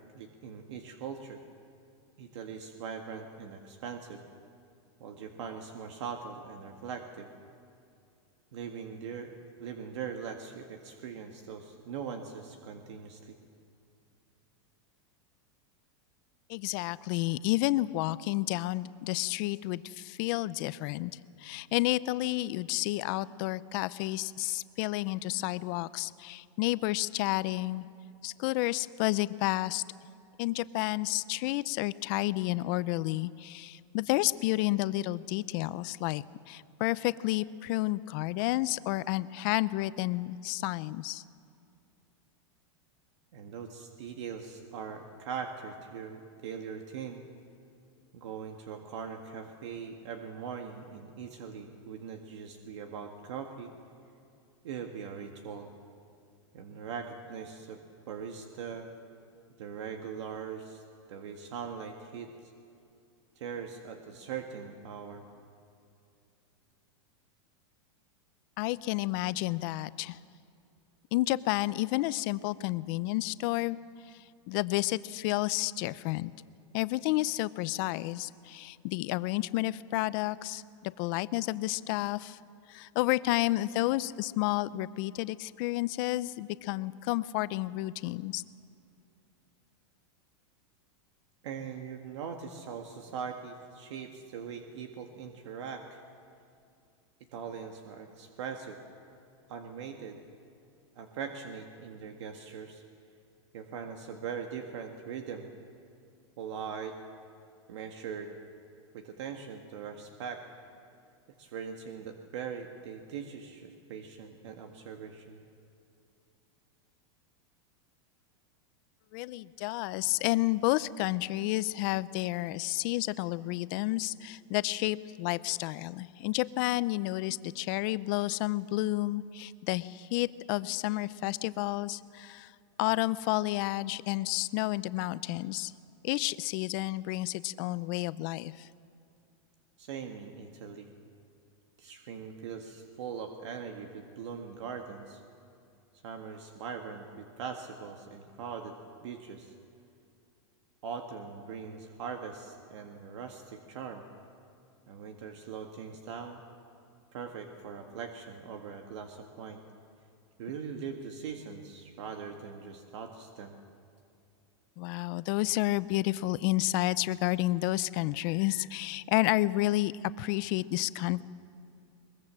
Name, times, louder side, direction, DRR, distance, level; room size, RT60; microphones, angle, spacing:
voice 1, 0.1-1.4 2.2-4.2 5.0-7.3 8.5-13.4 43.3-47.2 48.1-53.7 54.6-55.7 56.5-57.8 58.1-58.9 59.6-60.8 61.1-62.5 63.4-65.2 91.4-96.0 97.3-98.8 99.5-100.2 101.0-102.8 103.5-105.5 106.4-107.0 107.7-108.3 108.9-110.4 111.4-115.4 139.8-140.9 141.8-145.2 146.0-148.8 149.0-149.5 150.8-154.1 154.9-156.4 157.1-159.6 160.4-163.6, right 6 dB, 75° right, 4 dB, 1.8 m, -41 dB
voice 2, 16.5-21.1 21.4-27.8 28.2-29.8 30.4-41.2 68.6-70.2 71.1-73.8 74.5-76.3 76.7-82.4 82.7-88.4 119.1-132.5 132.8-135.7 136.0-138.7 164.8-171.2, left 18 dB, 45° left, 17 dB, 0.6 m, -30 dB
22.0 x 21.5 x 7.5 m, 2.5 s
supercardioid pair, 150°, 15 cm